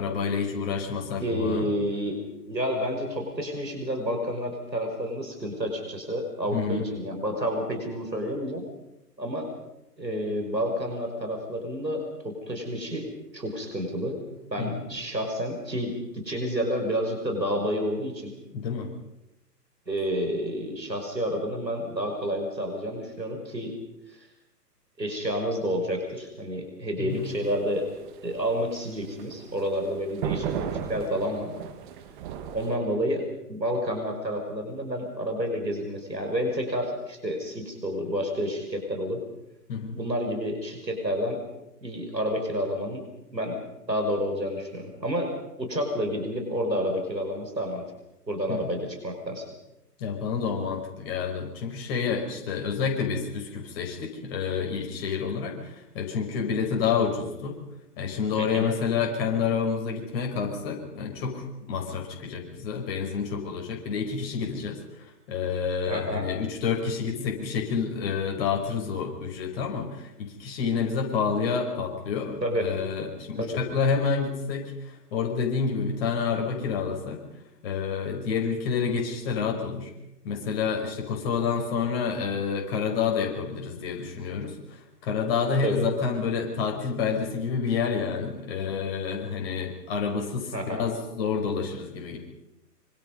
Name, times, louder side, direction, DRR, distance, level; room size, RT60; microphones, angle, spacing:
voice 1, 0.0-1.7 6.5-6.9 14.6-14.8 18.5-18.9 27.0-27.3 39.7-40.0 48.5-48.7 50.0-57.6 58.0-64.8 65.3-77.2 77.6-79.9 80.2-92.2, left 6 dB, 35° left, 1 dB, 5.6 m, -29 dB
voice 2, 1.1-2.2 2.5-8.6 9.2-9.5 10.0-14.2 14.5-18.3 19.9-23.8 24.1-24.3 25.0-27.9 28.2-31.5 32.5-39.2 39.9-41.4 41.8-43.0 43.3-43.6 43.9-47.8 48.3-49.5 58.4-58.7 65.8-66.3 72.4-72.7 73.3-73.6 85.6-85.9 90.5-90.8, equal, 85° right, 3 dB, 5.9 m, -29 dB
sound 1, 27.1-32.8, right 8 dB, 30° right, 2.2 m, -35 dB
25.5 x 25.0 x 5.5 m, 0.91 s
figure-of-eight pair, 120°, 49 cm